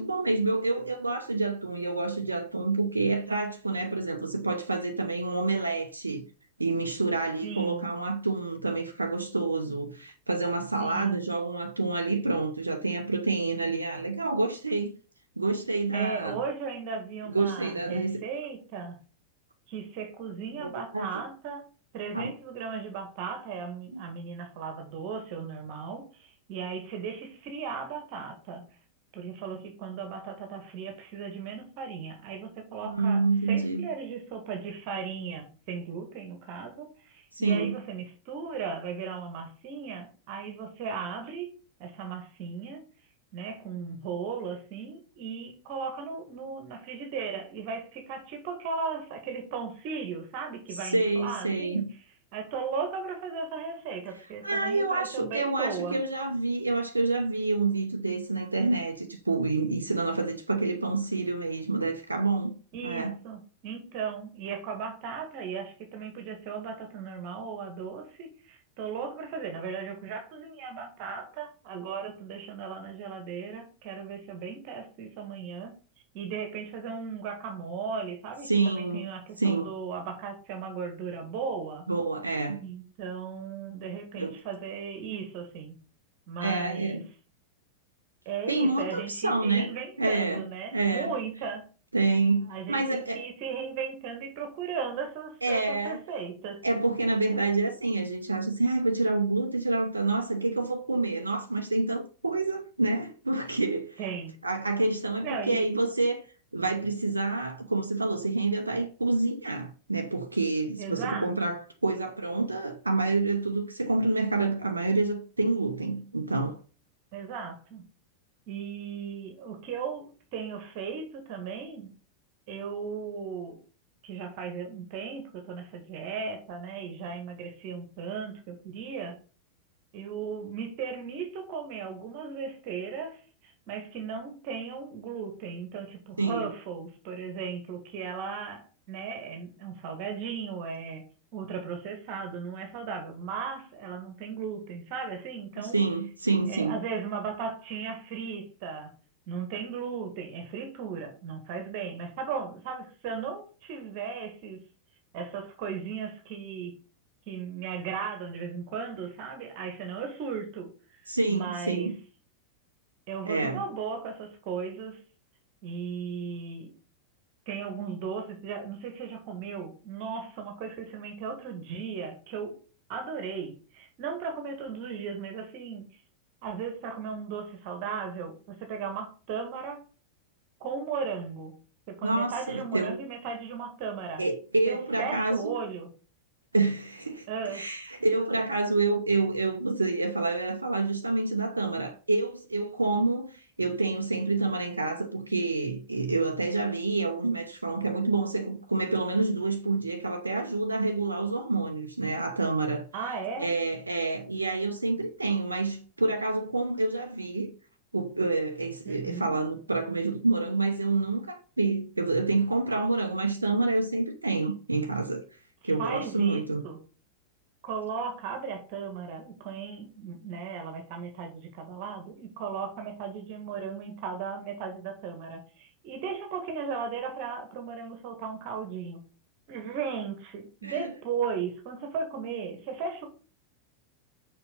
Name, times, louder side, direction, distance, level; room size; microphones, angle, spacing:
voice 1, 0.0-6.2 6.6-14.9 15.4-16.4 17.2-18.2 20.6-21.2 22.1-22.3 23.9-24.0 32.8-33.9 37.3-37.7 50.7-51.9 54.4-62.6 62.8-63.2 78.4-79.1 79.4-79.7 81.9-82.6 84.2-84.4 86.4-87.1 88.5-91.1 91.9-93.3 95.4-96.0 96.6-104.0 104.4-106.3 106.5-116.6 136.2-136.5 145.5-146.8 161.1-162.0 163.3-163.6 182.0-183.0 184.2-185.5 186.5-207.5 207.9-215.2 215.6-216.6 230.6-230.9, right 3 dB, 80° right, 0.8 m, -28 dB
voice 2, 7.4-7.9 10.8-11.3 15.9-19.0 19.7-21.6 21.9-28.6 29.1-41.5 41.8-42.8 43.3-51.8 52.3-56.0 62.7-75.7 76.1-81.9 82.6-85.8 86.3-87.0 88.3-91.6 92.4-96.6 104.0-104.3 105.2-105.7 110.8-111.6 117.1-117.8 118.5-121.9 122.5-123.6 124.0-129.1 129.9-141.0 141.3-145.8 146.5-148.9 149.3-154.6 155.1-156.8 157.3-160.7 161.3-161.9 163.1-165.0 165.6-166.7 167.5-172.5 172.9-175.9 176.4-179.8 180.6-181.6 181.9-184.2 184.7-185.9 187.3-187.7 202.9-203.5 208.9-209.3 215.6-216.8 217.6-229.0 229.5-233.1, right 6 dB, 45° right, 2.0 m, -36 dB
6.8 x 5.5 x 5.6 m
figure-of-eight pair, 90°, 0 cm